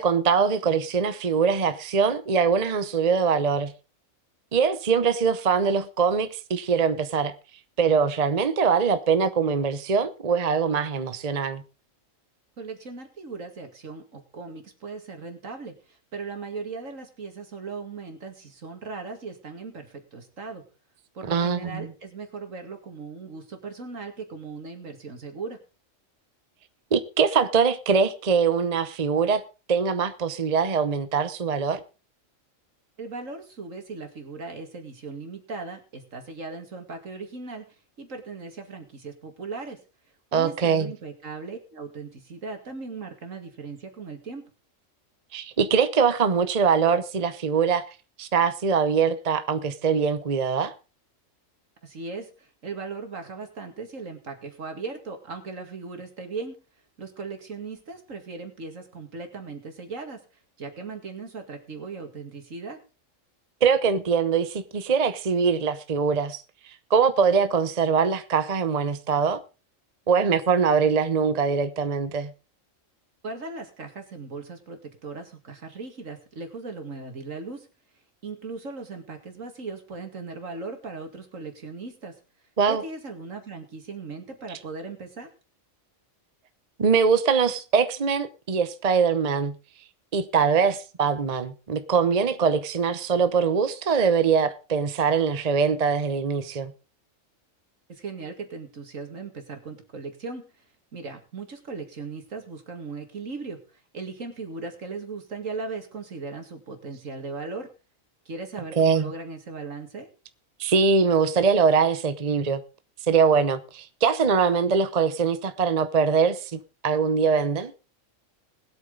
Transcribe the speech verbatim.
contado que colecciona figuras de acción y algunas han subido de valor. Y él siempre ha sido fan de los cómics y quiero empezar. Pero ¿realmente vale la pena como inversión o es algo más emocional? Coleccionar figuras de acción o cómics puede ser rentable, pero la mayoría de las piezas solo aumentan si son raras y están en perfecto estado. Por lo Ah, general, es mejor verlo como un gusto personal que como una inversión segura. ¿y qué factores crees que una figura tenga más posibilidades de aumentar su valor? El valor sube si la figura es edición limitada, está sellada en su empaque original y pertenece a franquicias populares. Un Ok. estado impecable y la autenticidad también marcan la diferencia con el tiempo. ¿Y crees que baja mucho el valor si la figura ya ha sido abierta aunque esté bien cuidada? Así es, el valor baja bastante si el empaque fue abierto, aunque la figura esté bien. Los coleccionistas prefieren piezas completamente selladas, ya que mantienen su atractivo y autenticidad. Creo que entiendo. Y si quisiera exhibir las figuras, ¿cómo podría conservar las cajas en buen estado? ¿O es mejor no abrirlas nunca directamente? Guarda las cajas en bolsas protectoras o cajas rígidas, lejos de la humedad y la luz. Incluso los empaques vacíos pueden tener valor para otros coleccionistas. ¿Ya Wow. tienes alguna franquicia en mente para poder empezar? Me gustan los X-Men y Spider-Man. Y tal vez Batman. ¿Me conviene coleccionar solo por gusto o debería pensar en la reventa desde el inicio? Es genial que te entusiasme empezar con tu colección. Mira, muchos coleccionistas buscan un equilibrio, eligen figuras que les gustan y a la vez consideran su potencial de valor. ¿Quieres Ok. saber cómo logran ese balance? Sí, me gustaría lograr ese equilibrio. Sería bueno. ¿Qué hacen normalmente los coleccionistas para no perder si algún día venden?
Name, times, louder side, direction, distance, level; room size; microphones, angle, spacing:
voice 1, 0.0-3.7 4.5-7.3 7.8-11.6 21.3-21.9 26.9-29.4 29.7-31.8 40.3-40.9 45.3-47.8 48.2-50.7 63.6-66.4 66.9-69.4 70.1-72.3 82.6-82.8 86.8-89.5 90.1-96.7 108.8-109.1 110.6-112.6 113.1-117.7, right 6 dB, 35° right, 0.9 m, -22 dB
voice 2, 12.6-20.6 21.1-25.6 33.0-37.7 38.0-39.8 40.3-44.4 51.8-56.6 57.0-60.2 60.6-62.8 73.2-77.7 78.2-82.1 82.7-85.3 97.9-100.5 100.9-103.6 103.9-107.7 108.3-110.1, right 4 dB, 75° right, 2.6 m, -38 dB
20.5 x 8.4 x 3.9 m
omnidirectional pair, 1.4 m